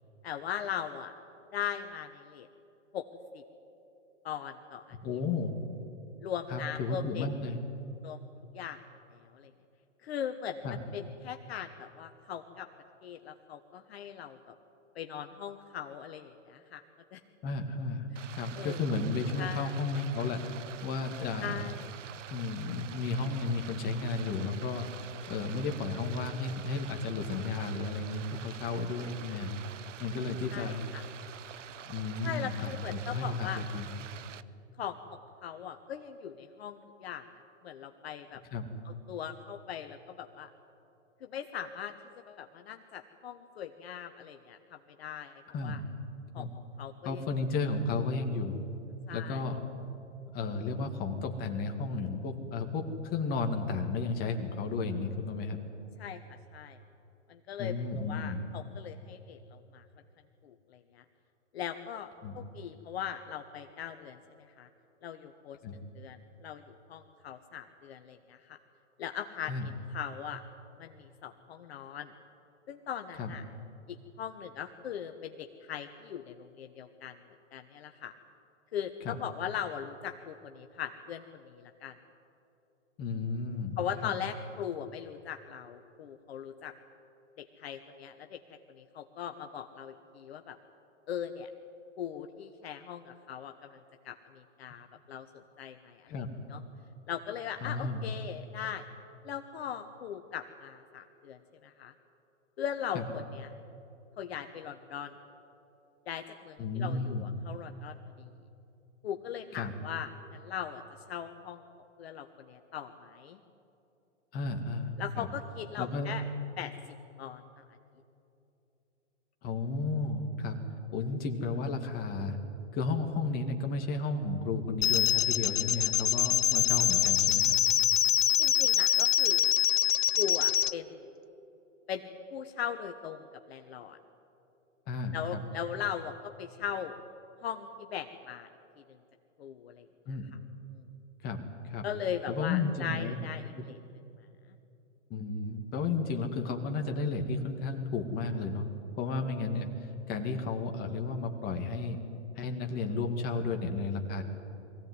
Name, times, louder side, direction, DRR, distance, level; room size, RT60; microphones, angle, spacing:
voice 1, 0.2-1.1 1.5-2.5 2.9-3.0 3.3-3.4 4.2-5.0 6.2-7.3 8.0-8.2 8.5-8.8 9.1-9.5 10.0-12.7 13.0-14.5 14.9-16.8 17.1-17.2 18.6-18.8 19.4-19.7 21.4-21.9 30.5-31.0 32.2-33.6 34.8-37.2 37.6-38.4 39.1-40.5 41.2-41.9 42.3-45.8 46.3-46.5 46.8-47.2 49.1-49.4 56.0-56.2 56.5-56.8 57.3-59.8 60.4-61.0 61.5-62.1 62.3-64.7 65.0-65.6 65.9-68.6 69.0-70.4 70.8-72.1 72.7-73.4 74.2-77.2 77.5-78.1 78.7-81.9 83.8-86.7 87.4-88.4 88.7-90.6 91.1-91.5 92.0-93.8 94.0-95.3 95.6-96.2 96.5-96.6 97.1-98.8 99.2-101.9 102.6-103.5 104.2-105.1 106.1-108.3 109.0-110.8 111.1-111.6 112.0-113.4 115.0-116.2 116.6-116.7 117.2-117.6 128.4-129.6 130.2-130.9 131.9-134.0 135.1-137.0 137.4-138.5 139.4-139.8 140.7-140.8 141.8-143.8, left 9 dB, 55° left, 6 dB, 1.2 m, -39 dB
voice 2, 5.0-5.6 6.5-7.6 10.6-10.8 17.4-18.1 18.3-20.4 20.8-21.6 22.3-24.9 25.3-29.5 30.0-30.8 31.9-33.9 38.3-38.7 45.5-45.8 46.3-46.5 47.0-48.6 49.1-49.6 50.3-55.6 57.6-58.5 62.2-62.4 65.6-65.7 69.5-69.7 73.2-73.3 79.0-79.2 83.0-84.1 96.1-96.3 97.6-98.1 102.9-103.0 106.6-107.3 109.5-109.7 114.3-115.3 115.8-116.2 119.4-120.6 120.9-122.4 122.7-127.5 134.9-135.4 140.1-140.3 141.2-141.8 142.3-143.2 145.1-148.7 149.0-152.0 152.4-154.2, left 3 dB, 25° left, 4 dB, 2.0 m, -33 dB
Stream, 18.2-34.4, right 9 dB, 75° right, 0.9 m, -47 dB
sound 1, 124.8-130.7, left 12 dB, 85° left, 0.5 m, -25 dB
21.5 x 16.0 x 9.6 m, 2.8 s
hypercardioid pair, 135°, 37 cm